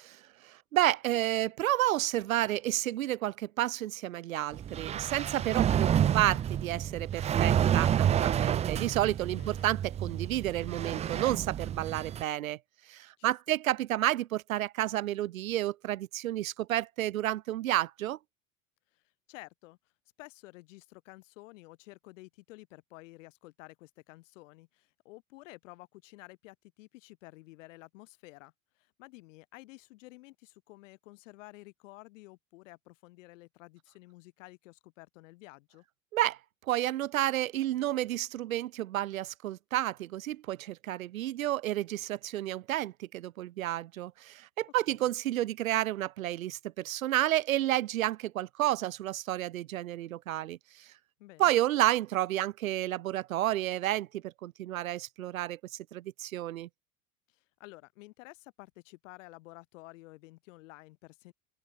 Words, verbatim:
Beh, ehm, prova a osservare e seguire qualche passo insieme agli altri, senza però preoccuparti di essere perfetta, naturalmente. Di solito l'importante è condividere il momento, non saper ballare bene. Ma a te capita mai di portare a casa melodie o tradizioni scoperte durante un viaggio? Certo, spesso registro canzoni o cerco dei titoli per poi riascoltare queste canzoni, oppure provo a cucinare piatti tipici per rivivere l'atmosfera. Ma dimmi, hai dei suggerimenti su come conservare i ricordi oppure approfondire le tradizioni musicali che ho scoperto nel viaggio? Beh, puoi annotare il nome di strumenti o balli ascoltati, così puoi cercare video e registrazioni autentiche dopo il viaggio. E poi Ok. ti consiglio di creare una playlist personale e leggi anche qualcosa sulla storia dei generi locali. Poi Bene. online trovi anche laboratori e eventi per continuare a esplorare queste tradizioni. Allora, mi interessa partecipare a laboratori o eventi online per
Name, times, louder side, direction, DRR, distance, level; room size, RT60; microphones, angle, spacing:
voice 1, 0.0-12.6 12.9-18.2 36.1-36.4 36.7-50.9 51.4-55.6 55.9-56.7, right 14 dB, 75° right, 0.6 m, -31 dB
sound 1, 4.5-12.2, right 10 dB, 15° right, 0.4 m, -29 dB
voice 2, 9.4-9.7 13.2-13.5 18.9-19.0 19.3-19.8 20.2-35.8 44.9-45.1 51.2-51.5 57.3-61.3, left 21 dB, 60° left, 3.7 m, -52 dB
open air
figure-of-eight pair, 70°, 42 cm